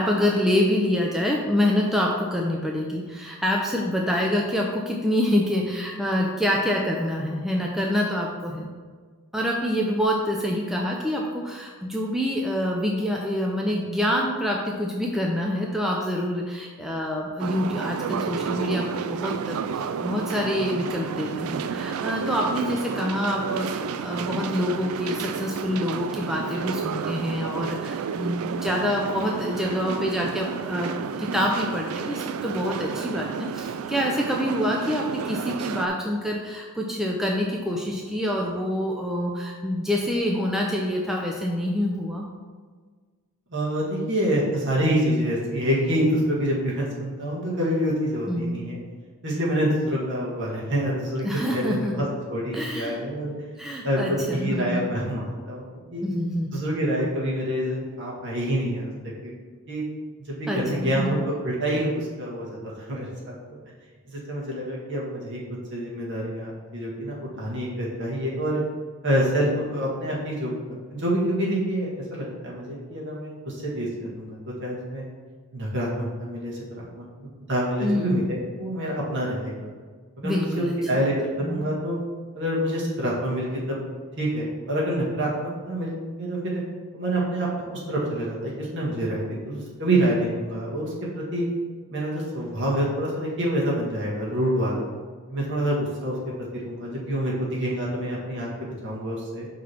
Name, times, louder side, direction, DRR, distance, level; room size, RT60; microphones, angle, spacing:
voice 1, 0.0-8.7 9.3-19.6 20.0-30.9 31.2-42.3 48.3-48.6 51.2-52.1 52.5-53.0 53.6-54.9 56.0-56.5 60.5-61.1 77.8-78.2 80.2-81.1 81.4-81.6, left 1 dB, ahead, -2 dB, 0.4 m, -26 dB
sound 1, 17.4-35.9, right 6 dB, 75° right, 0.3 m, -31 dB
voice 2, 43.5-48.8 49.2-51.3 51.5-53.3 53.8-56.0 56.5-58.8 59.2-59.3 59.7-59.8 60.3-63.6 64.1-65.4 65.7-68.6 69.0-75.0 75.5-76.6 76.9-79.5 80.2-82.0 82.3-83.8 84.2-85.9 86.2-86.6 86.9-91.5 91.9-94.8 95.3-96.1 96.6-99.5, equal, 55° right, -5 dB, 1.7 m, -27 dB
6.0 x 3.2 x 5.7 m, 1.5 s
head